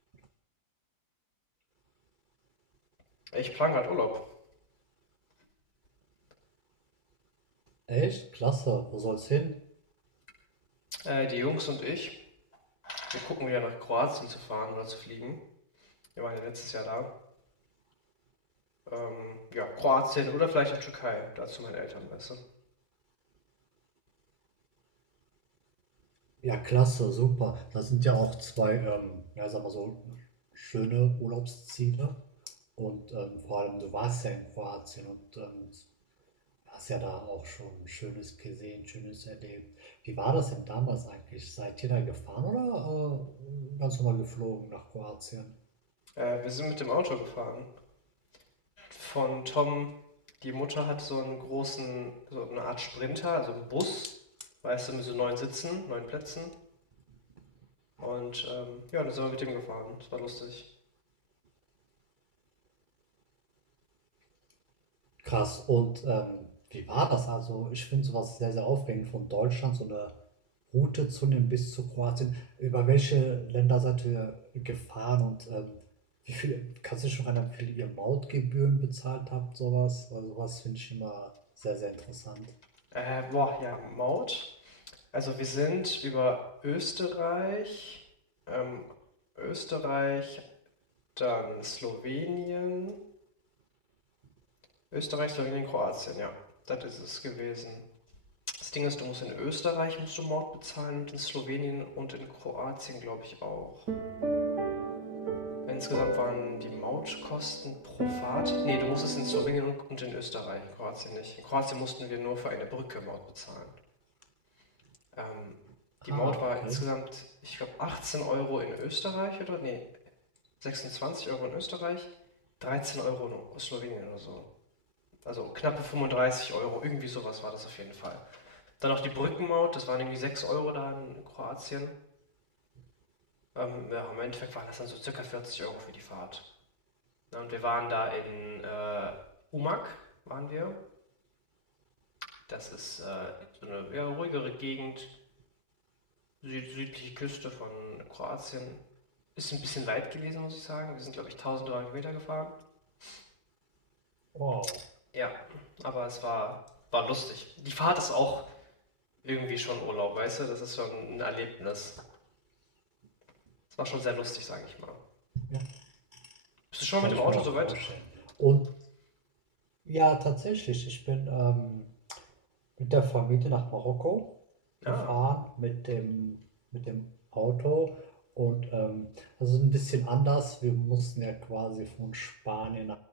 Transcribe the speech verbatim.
Ich plane gerade Urlaub. Echt? Klasse. Wo soll's hin? Äh, die Jungs und ich, wir gucken wieder nach Kroatien zu fahren oder zu fliegen. Wir waren ja letztes Jahr da. Ähm, ja, Kroatien oder vielleicht auch Türkei, da zu meinen Eltern, weißt du. Ja, klasse, super. Das sind ja auch zwei, ähm, ja, sag mal so, schöne Urlaubsziele. Und ähm, vor allem, du warst ja in Kroatien und ähm, hast ja da auch schon Schönes gesehen, Schönes erlebt. Wie war das denn damals eigentlich? Seid ihr da gefahren oder äh, ganz normal geflogen nach Kroatien? Äh, wir sind mit dem Auto gefahren. Von Tom, die Mutter hat so einen großen, so eine Art Sprinter, also einen Bus, weißt du, mit so neun Sitzen, neun Plätzen. Und ähm, ja, dann sind wir mit dem gefahren. Das war lustig. Krass. Und ähm, wie war das? Also ich finde sowas sehr, sehr aufregend, von Deutschland so eine Route zu nehmen bis zu Kroatien. Über welche Länder seid ihr gefahren und ähm, wie viel, kannst du dich schon erinnern, wie viel ihr Mautgebühren bezahlt habt, sowas? Also sowas finde ich immer sehr, sehr interessant. Äh, boah, ja, Maut. Also wir sind über Österreich, ähm, Österreich, dann Slowenien, Österreich, Slowenien, Kroatien, ja, das ist es gewesen. Das Ding ist, du musst in Österreich musst du Maut bezahlen und in Slowenien und in Kroatien, glaube ich, auch. Insgesamt waren die Mautkosten pro Fahrt. Nee, du musstest in Slowenien und in Österreich, in Kroatien nicht. In Kroatien mussten wir nur für eine Brücke Maut bezahlen. Ähm, die Ah, Maut war okay. insgesamt, ich glaube, achtzehn Euro in Österreich oder? Nee, sechsundzwanzig Euro in Österreich, dreizehn Euro in Slowenien oder so. Also knappe fünfunddreißig Euro, irgendwie sowas war das auf jeden Fall. Dann auch die Brückenmaut, das waren irgendwie sechs Euro da in Kroatien. Ähm, ja, im Endeffekt waren das dann so circa vierzig Euro für die Fahrt. Ja, und wir waren da in äh, Umag, waren wir. Das ist äh, so eine eher ruhigere Gegend, süd südliche Küste von Kroatien. Ist ein bisschen weit gewesen, muss ich sagen. Wir sind, glaube ich, dreizehnhundert Meter gefahren. Wow. Ja, aber es war, war lustig. Die Fahrt ist auch irgendwie schon Urlaub, weißt du? Das ist schon ein Erlebnis. Es war schon sehr lustig, sage ich mal. Ja, Bist du schon mit kann dem ich mir Auto auch soweit? vorstellen. Und ja, tatsächlich, ich bin ähm, mit der Familie nach Marokko Ja. gefahren mit dem, mit dem Auto und ähm, das ist ein bisschen anders. Wir mussten ja quasi von Spanien nach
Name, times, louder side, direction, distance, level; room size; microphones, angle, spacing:
voice 1, 3.3-4.1 11.0-12.1 12.8-15.4 16.2-17.1 18.9-22.4 46.2-47.6 48.8-49.9 50.4-54.1 54.6-56.5 58.0-60.6 82.9-84.8 85.1-88.0 88.5-88.8 89.4-90.4 91.2-93.0 94.9-96.3 96.7-97.8 98.6-103.8 105.7-113.7 115.2-115.5 116.0-119.8 120.6-122.1 122.6-124.4 125.2-131.9 133.6-136.4 137.3-139.1 139.5-140.0 140.3-140.7 142.5-143.3 143.6-145.1 146.4-148.8 149.4-152.5 153.0-153.2 154.6-154.7 155.1-156.6 156.9-158.6 159.2-161.9 163.8-165.0 166.7-167.9 174.8-175.1, left 2 dB, 70° left, 6.1 m, -33 dB
voice 2, 7.9-9.6 26.4-30.2 30.5-32.2 32.5-35.8 36.7-45.5 54.4-54.5 58.0-58.1 65.2-70.1 70.7-75.8 76.3-82.5 116.0-116.9 154.3-154.8 165.3-166.4 167.0-168.7 169.9-172.3 172.8-174.3 174.9-176.4 176.7-183.0, right 6 dB, 40° right, 0.7 m, -30 dB
sound 1, 103.9-109.5, right 2 dB, 80° right, 3.8 m, -33 dB
29.5 x 17.5 x 2.8 m
omnidirectional pair, 1.8 m